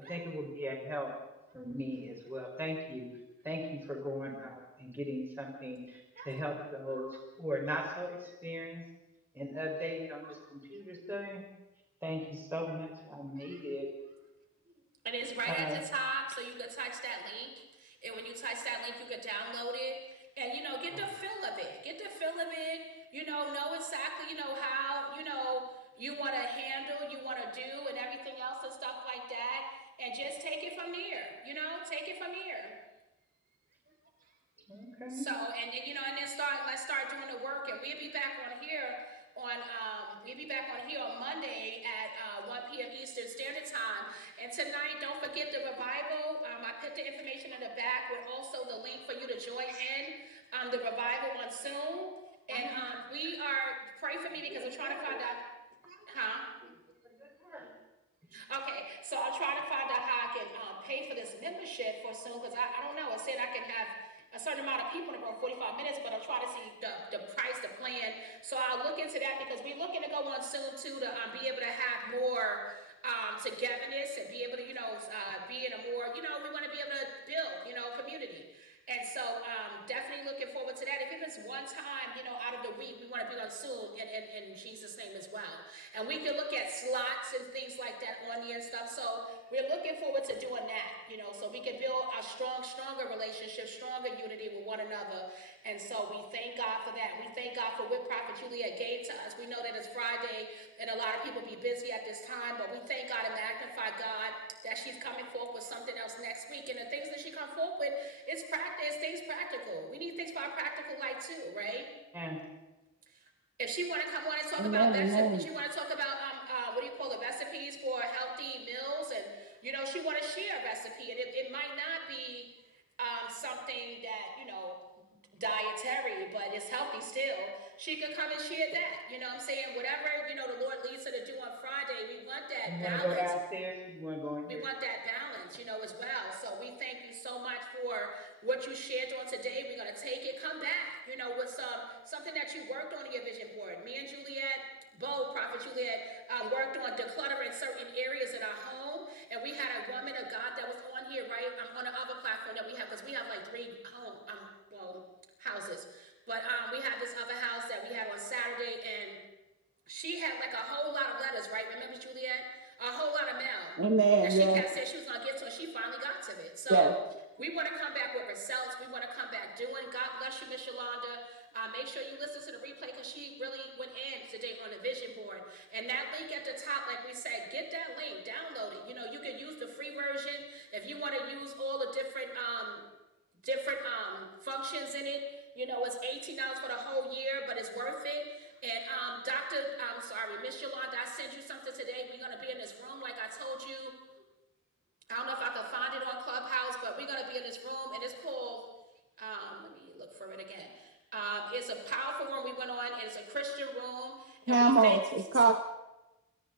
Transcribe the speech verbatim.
I think it would be a help for me as well. Thank you. Thank you for going out and getting something to help those who are not so experienced and updated on this computer thing. Thank you so much. I made it. And it's right uh, at the top, so you can touch that link. And when you touch that link, you can download it. And, you know, get the feel of it. Get the feel of it. You know, know exactly, you know, how, you know, you want to handle, you want to do, and everything else and stuff like that. And just take it from here. You know, take it from here. Okay. So, and then, you know, and then start, let's start doing the work. And we'll be back on here on, um, we'll be back on here on Monday at uh, one p m Eastern Standard Time. And tonight, don't forget the revival. Um, I put the information in the back with also the link for you to join in um, the revival on Zoom. And um, we are, pray for me because I'm trying to find out, huh? Okay, so I'm trying to find out how I can um, pay for this membership for Zoom because I, I don't know. It said I can have a certain amount of people in about forty-five minutes, but I'm trying to see the, the price, the plan. So I'll look into that because we're looking to go on Zoom too to um, be able to have more um, togetherness and be able to, you know, uh, be in a more, you know, we want to be able to build, you know, community. And so um, definitely looking forward to that. If it's one time, you know, out of the week, we want to be on Zoom in, in, in Jesus' name as well. And we can look at slots and things like that on the and stuff. So we're looking forward to doing that, you know, so we can build a strong, stronger relationship, stronger unity with one another. And so we thank God for that. We thank God for what Prophet Juliet gave to us. We know that it's Friday and a lot of people be busy at this time, but we thank God and magnify God that she's coming forth with something else next week. And the things that she come forth with, it's practice, things practical. We need things for our practical life too, right? And if she want to come on and talk about recipes, she want to talk about um uh, what do you call it, recipes for healthy meals, and you know she want to share a recipe, and it, it might not be um something that you know dietary, but it's healthy still. She could come and share that. You know what I'm saying? Whatever you know the Lord leads her to do on Friday, we want that you balance. Go out there, you want to go in we there. want that balance, you know, as well. So we thank you so much for what you shared on today. We're gonna take it, come back, you know, with some something that you worked on in your vision board. Me and Juliet, Bo, Prophet Juliet, uh, worked on decluttering certain areas in our home, and we had a woman of God that was on here, right? Um, on the other platform that we have, because we have like three home, um, well, houses, but um, we had this other house that we had on Saturday, and she had like a whole lot of letters, right? Remember, Juliet? A whole lot of mail. Amen. And she yeah. kept saying she was gonna get to it. She finally got to it. So yeah. we want to come back with results. We want to come back doing. God bless you, Miss Yolanda. Uh, make sure you listen to the replay because she really went in today on the vision board. And that link at the top, like we said, get that link, download it. You know, you can use the free version if you want to use all the different um different um functions in it. You know, it's eighteen dollars for the whole year, but it's worth it. And um, Doctor, I'm sorry, Miss Yolanda, I sent you something today. We're going to be in this room like I told you. I don't know if I can find it on Clubhouse, but we're going to be in this room, and it's called, um, let me look for it again. Um, it's a powerful room we went on, and it's a Christian room. And Camels, it's called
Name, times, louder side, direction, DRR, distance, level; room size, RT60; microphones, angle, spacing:
voice 1, 0.1-1.1 1.5-3.1 3.4-8.8 9.3-11.4 12.0-13.9 15.5-15.8 20.9-21.0 34.7-35.3 52.5-52.8 54.5-55.2 57.0-57.7 58.3-58.4 112.1-112.4 132.7-134.6, equal, 10° right, 0 dB, 5.1 m, -39 dB
voice 2, 15.0-17.5 17.8-25.6 26.0-29.6 30.0-32.8 35.1-52.1 52.5-55.4 55.8-56.7 58.3-104.3 104.6-111.9 113.6-122.4 123.0-124.7 125.3-133.3 134.5-144.6 144.9-155.0 155.4-159.2 159.9-163.8 164.2-167.0 167.4-182.8 183.4-193.9 195.1-198.6 199.2-205.0, right 3 dB, 40° right, 3 dB, 4.5 m, -37 dB
voice 3, 114.6-115.4 163.8-164.6 166.7-166.9 204.5-205.6, right 4 dB, 60° right, 5 dB, 1.1 m, -24 dB
28.0 x 27.5 x 4.1 m, 0.99 s
head